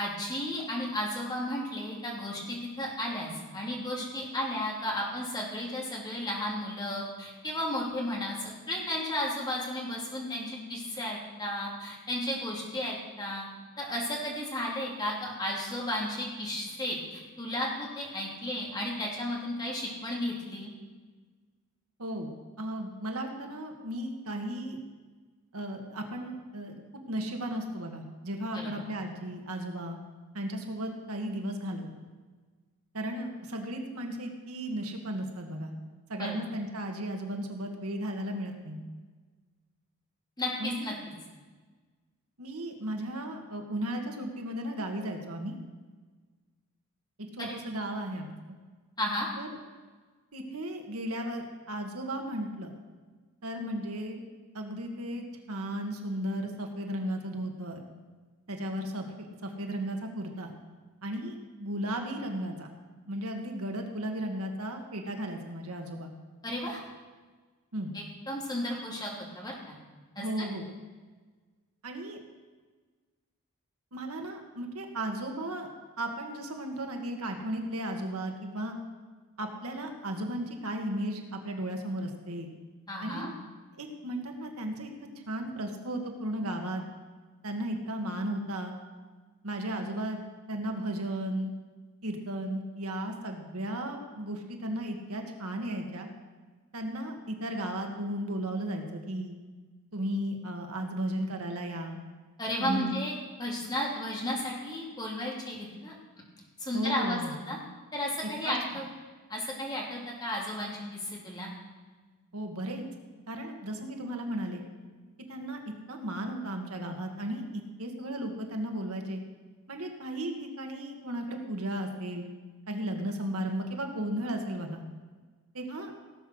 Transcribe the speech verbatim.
आजी आणि आजोबा म्हटले का गोष्टी तिथं आल्याच आणि गोष्टी आल्या का आपण सगळेच्या सगळे लहान मुलं किंवा मोठे म्हणा सगळे त्यांच्या आजूबाजूने बसून त्यांचे किस्से ऐकता, त्यांच्या गोष्टी ऐकता. तर असं कधी झालंय का, का आजोबांचे किस्से तुला तू ते ऐकले आणि त्याच्यामधून काही शिकवण घेतली? हो. अ, मला वाटतं ना, मी काही अ, आपण अ, खूप नशिबान असतो बघा, जेव्हा आपण बरोबर. आपल्या आजी-आजोबा यांच्यासोबत काही दिवस घालवतो. कारण सगळीच माणसं इतकी नशीबवान नसतात बघा. सगळ्यांनाच बरोबर. त्यांच्या आजी-आजोबांसोबत वेळ घालवायला मिळत नाही. नक्कीच, मग नक्कीच. मी माझ्या अ, उन्हाळ्याच्या सुट्टीमध्ये ना गावी जायचो आम्ही. एक छोटंसं अच्छा. गाव आहे आमचं. हां, हां. तर तिथे गेल्यावर आजोबा म्हटलं, तर म्हणजे अगदी ते छान सुंदर सफेद रंगाचं धोतर, त्याच्यावर सफे सफेद रंगाचा कुर्ता आणि गुलाबी रंगाचा, म्हणजे अगदी गडद गुलाबी रंगाचा फेटा घालायचे माझे आजोबा. अरे वाह! हं. एकदम सुंदर पोशाख होता बरं का. हो, असं? हो. आणि मला ना म्हणजे आजोबा आपण जसं म्हणतो ना, की एक आठवणीतले आजोबा किंवा आपल्याला आजोबांची काय इमेज आपल्या डोळ्यासमोर असते हां, आणि हां. एक म्हणतात ना, त्यांचं इतकं छान प्रस्थ होतं पूर्ण गावात. त्यांना इतका मान होता. माझे आजोबा त्यांना भजन, कीर्तन या सगळ्या गोष्टी त्यांना इतक्या छान यायच्या. त्यांना इतर गावातून बोलावलं जायचं, की तुम्ही अ, आज भजन करायला या. अरे वाह! तुम्ही म्हणजे भजना भजनासाठी बोलवायचे इतका हो, सुंदर हो, आवाज हो. होता. तर असं काही इतका छान. आठव असं काही आठवतं का आजोबांचे किस्से तुला? हो, बरेच. कारण जसं मी तुम्हाला म्हणाले, की त्यांना इतका मान होता आमच्या गावात आणि इतके सगळे लोकं त्यांना बोलवायचे. म्हणजे काही ठिकाणी कोणाकडे पूजा असेल, काही लग्न समारंभ किंवा गोंधळ असेल बघा, तेव्हा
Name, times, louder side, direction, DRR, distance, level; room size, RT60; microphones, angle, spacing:
voice 1, 0.0-13.4 13.8-20.7 28.5-28.8 36.2-36.4 40.4-40.9 47.4-47.5 49.0-49.3 66.4-66.8 67.9-69.5 70.1-70.5 82.9-83.3 102.4-105.9 106.6-107.6 107.9-108.9 109.3-111.5, left 1 dB, 20° left, -3 dB, 3.0 m, -34 dB
voice 2, 22.0-22.3 22.6-24.8 25.5-26.8 27.1-30.0 30.3-31.9 32.9-35.7 36.1-38.8 40.6-40.9 42.4-45.6 47.2-48.6 49.4-49.5 50.3-52.7 53.4-54.2 54.5-57.8 58.5-60.5 61.0-62.7 63.1-66.1 67.7-67.9 70.2-70.7 71.8-72.2 73.9-75.7 76.0-78.8 79.4-82.5 83.0-83.3 83.7-84.9 85.3-86.8 87.4-88.7 89.4-90.2 90.5-91.5 92.0-96.1 96.7-99.4 99.9-102.0 102.6-103.0 106.7-107.3 108.4-108.6 112.3-112.8 113.3-114.6 115.3-115.6 115.9-117.5 117.8-119.2 119.7-122.3 122.7-124.8 125.5-125.9, right 1 dB, 85° right, 3 dB, 1.8 m, -35 dB
17.0 x 7.8 x 6.4 m, 1.4 s
head